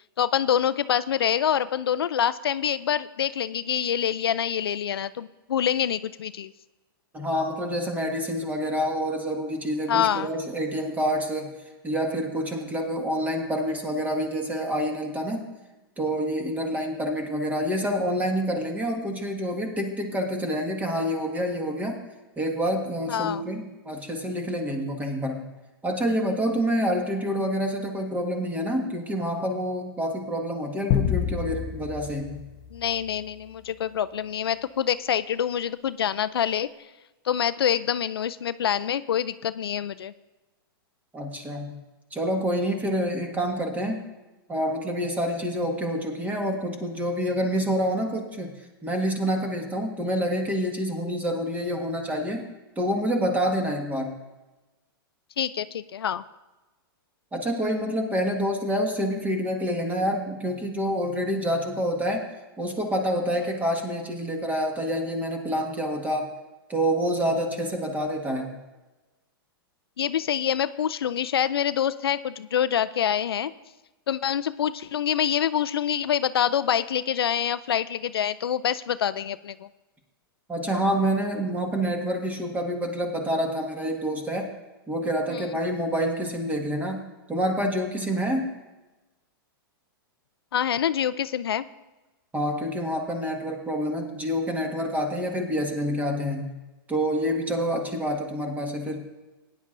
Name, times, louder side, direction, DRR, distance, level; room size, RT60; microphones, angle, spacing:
voice 1, 0.2-6.5 9.9-10.3 23.1-23.4 32.7-36.7 37.3-40.1 55.4-56.2 70.0-73.5 74.1-79.7 85.3-85.5 90.5-91.7, left 9 dB, 90° left, 14 dB, 0.4 m, -26 dB
voice 2, 7.1-11.5 11.8-15.5 16.0-22.0 22.4-25.4 25.8-32.4 41.1-41.8 42.1-44.0 44.5-48.5 48.8-52.5 52.7-54.1 57.3-62.3 62.6-66.4 66.7-68.6 80.5-84.5 84.9-87.0 87.3-88.5 92.3-96.5 96.9-99.1, equal, 15° right, 3 dB, 1.6 m, -27 dB
sound 1, 30.9-33.5, left 9 dB, 50° left, 0.7 m, -28 dB
17.5 x 10.0 x 2.6 m, 1.1 s
hypercardioid pair, 125°, 12 cm